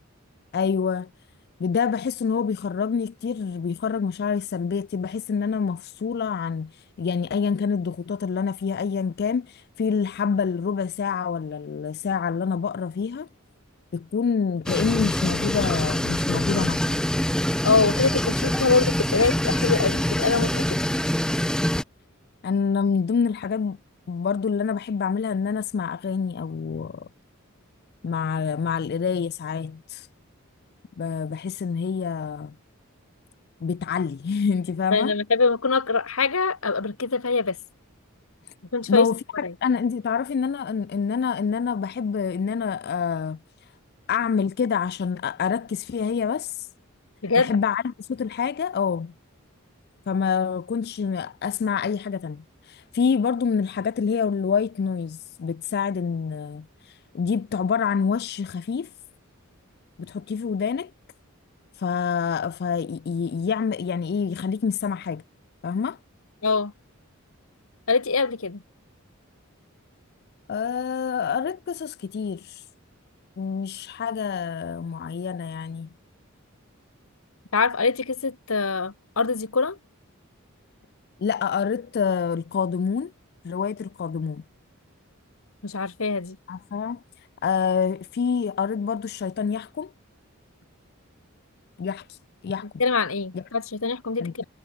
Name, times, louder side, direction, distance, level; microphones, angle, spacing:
voice 1, 0.5-1.1 1.6-13.3 13.9-17.3 22.4-23.8 24.1-27.1 28.0-30.1 31.0-32.5 33.6-35.1 38.9-39.2 39.6-43.4 44.1-46.7 47.4-49.1 50.1-58.9 60.0-60.9 61.8-65.2 65.6-66.0 70.5-72.6 73.4-75.9 81.2-83.1 83.4-84.4 86.5-87.0 87.4-89.9 91.8-92.2 92.4-92.7 93.3-93.4 94.2-94.4, left 6 dB, 50° left, 0.3 m, -27 dB
sound 1, 14.7-21.8, equal, 5° left, 0.7 m, -25 dB
voice 2, 17.6-20.8 34.9-37.6 38.7-39.1 39.4-39.5 47.2-47.5 66.4-66.7 67.9-68.6 77.5-79.8 85.6-86.4 92.8-94.4, left 4 dB, 80° left, 1.4 m, -23 dB
head